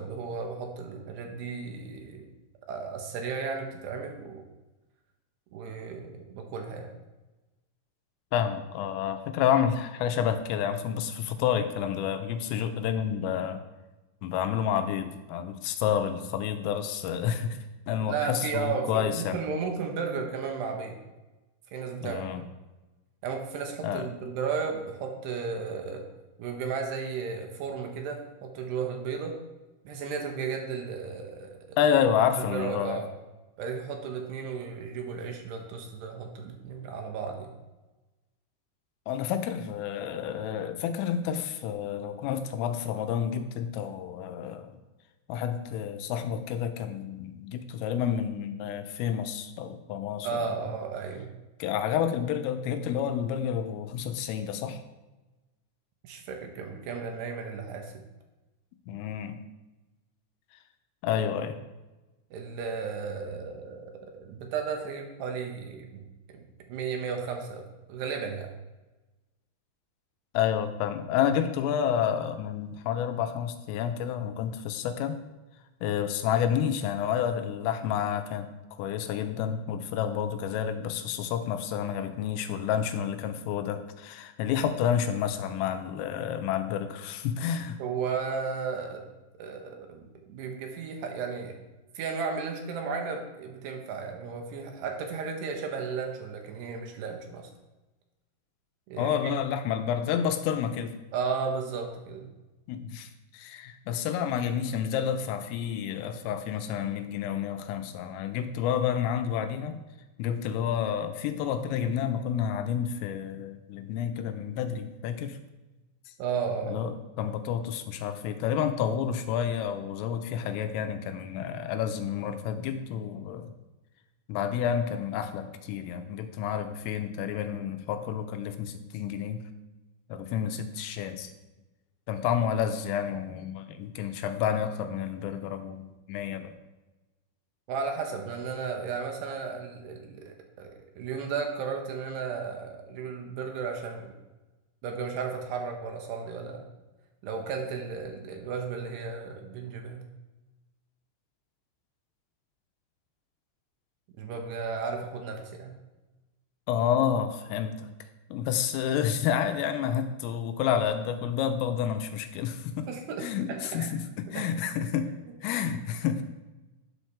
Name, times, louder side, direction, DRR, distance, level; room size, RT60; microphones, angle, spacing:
voice 1, 0.0-2.3 2.7-4.4 5.5-6.9 18.0-21.0 21.7-22.3 23.2-26.1 26.4-29.4 29.8-31.8 32.4-33.1 33.6-37.5 50.2-51.3 56.0-58.0 61.2-61.3 62.3-68.5 87.8-89.1 89.4-91.5 92.0-97.5 98.9-99.4 101.1-102.3 116.2-116.8 137.7-140.7 141.0-144.1 144.8-146.7 147.2-150.0 154.2-155.8 162.9-163.9 164.3-164.5, right 5 dB, 70° right, 3 dB, 2.9 m, -34 dB
voice 2, 8.3-13.6 14.2-17.6 17.9-19.4 22.0-22.4 23.8-24.1 31.8-33.0 39.1-44.8 45.3-50.5 51.6-54.8 58.9-59.4 61.0-61.6 70.4-75.2 75.8-78.5 78.8-87.8 99.0-101.0 102.7-109.8 110.2-115.4 116.6-123.5 124.3-129.5 130.1-131.3 132.1-136.5 156.7-157.9 158.3-162.9 163.2-165.1 165.4-166.2, left 8 dB, 90° left, 8 dB, 3.5 m, -29 dB
11.5 x 11.5 x 3.5 m, 1.1 s
omnidirectional pair, 5.8 m